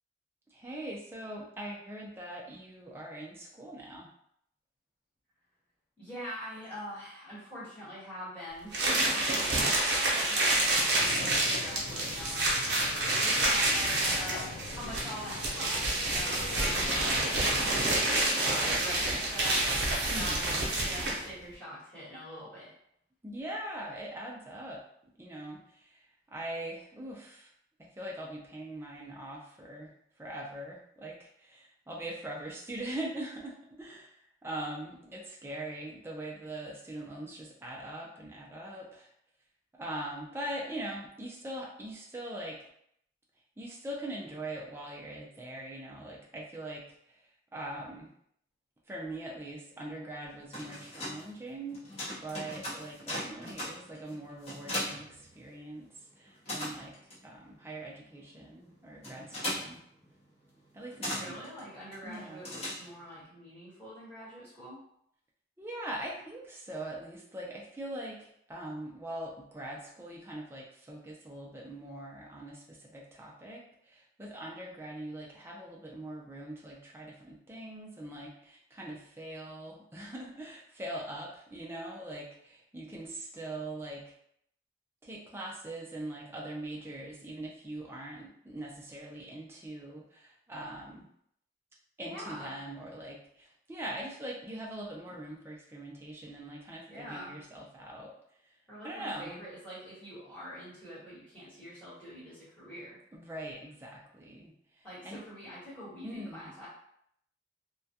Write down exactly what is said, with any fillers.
Hey, so I heard that you are in school now. Yeah, I, uh, unfortunately have been. Um, yeah, it's it's rough working all that just don't know, uh, how much all that costs, you know? Um, but but I guess, um, you know, sticker shock's hitting a little bit. Yeah, it adds up. You know, I oof, I feel like I'll be paying mine off for forever. Like I'll be a forever student. um, it's scary the way the student loans just add up and add up. Um, but you know, you still you still like you still can enjoy it while you're there, you know. Like I feel like um for me at least, undergrad was more challenging, but like ultimately it was like a more rewarding experience than like um, higher education or grad school. At least in my Really? Like yeah, undergraduate was more like meaningful than graduate school? yeah, I think so. At least like I feel like um, while grad school you kind of like focus a little bit more on a specific topic. With undergrad, you like have a little bit more room to like try different things and like kind of fail, fail up. You know, like you can still like take classes in like other majors even if you aren't necessarily into um, into Yeah, them or like yeah, I just feel like you have a little bit more room for experimentation and like kind of figure yeah. yourself out. Or I like don't my know. favorite is like if you are into it, but you can't see yourself doing it as a career. Right, exactly. Like, so And for me, I took a weaving mm, class.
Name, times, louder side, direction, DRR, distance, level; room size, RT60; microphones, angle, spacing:
voice 1, 0.5-4.1 16.7-17.4 18.3-18.7 20.1-20.5 23.2-24.8 25.2-27.5 27.8-29.9 30.2-39.1 39.8-42.6 43.6-47.2 47.5-48.1 48.9-51.8 52.2-57.0 57.2-59.8 60.7-61.4 62.0-62.5 65.6-84.1 85.0-91.1 92.0-98.1 98.8-99.4 103.1-105.2 106.0-106.5, right 1 dB, 15° right, -3 dB, 0.4 m, -42 dB
voice 2, 6.0-12.9 13.2-17.1 18.3-22.7 61.1-64.8 92.1-92.5 96.9-97.3 98.7-103.0 104.8-106.7, equal, 5° left, -11 dB, 1.2 m, -44 dB
sound 1, 8.7-21.3, right 2 dB, 70° right, 0.7 m, -28 dB
sound 2, 11.0-18.1, left 3 dB, 85° left, 0.4 m, -42 dB
sound 3, 50.3-55.9 56.1-63.2, left 1 dB, 35° left, 0.8 m, -40 dB
2.2 x 2.2 x 2.7 m, 0.71 s
head